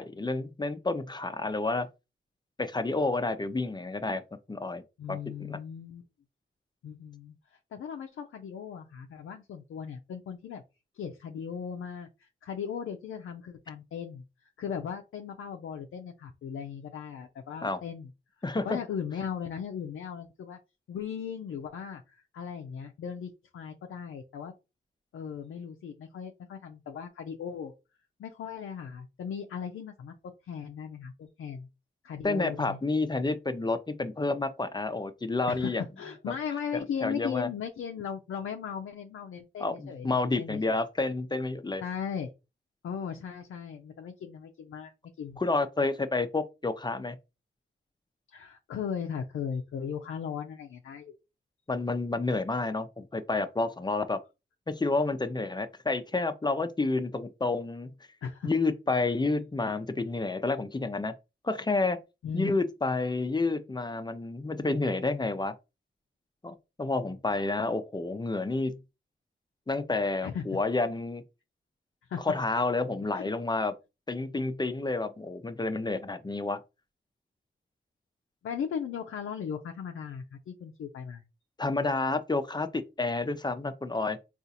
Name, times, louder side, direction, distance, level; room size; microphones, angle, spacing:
voice 1, 0.0-1.9 2.6-4.2 4.5-4.8 5.1-5.2 5.5-5.6 17.6-17.8 18.4-18.8 32.2-35.8 36.7-37.5 39.6-41.8 45.4-47.2 51.7-54.2 54.7-57.9 58.4-61.1 61.4-62.0 62.3-65.5 66.4-68.8 69.7-71.2 72.2-73.7 74.1-76.6 81.6-84.2, left 3 dB, 20° left, 0.5 m, -29 dB
voice 2, 5.0-6.0 6.8-7.4 7.7-10.6 10.9-14.2 14.6-18.1 18.6-20.6 20.9-24.5 25.1-27.7 28.2-30.1 30.5-31.7 32.0-32.8 35.5-40.8 41.8-42.3 42.8-44.9 45.2-45.4 48.3-51.2 58.2-58.5 62.2-62.6 70.2-70.4 72.1-72.2 73.1-73.2 78.4-81.2, left 7 dB, 75° left, 0.4 m, -37 dB
3.7 x 2.4 x 2.7 m
cardioid pair, 45°, 21 cm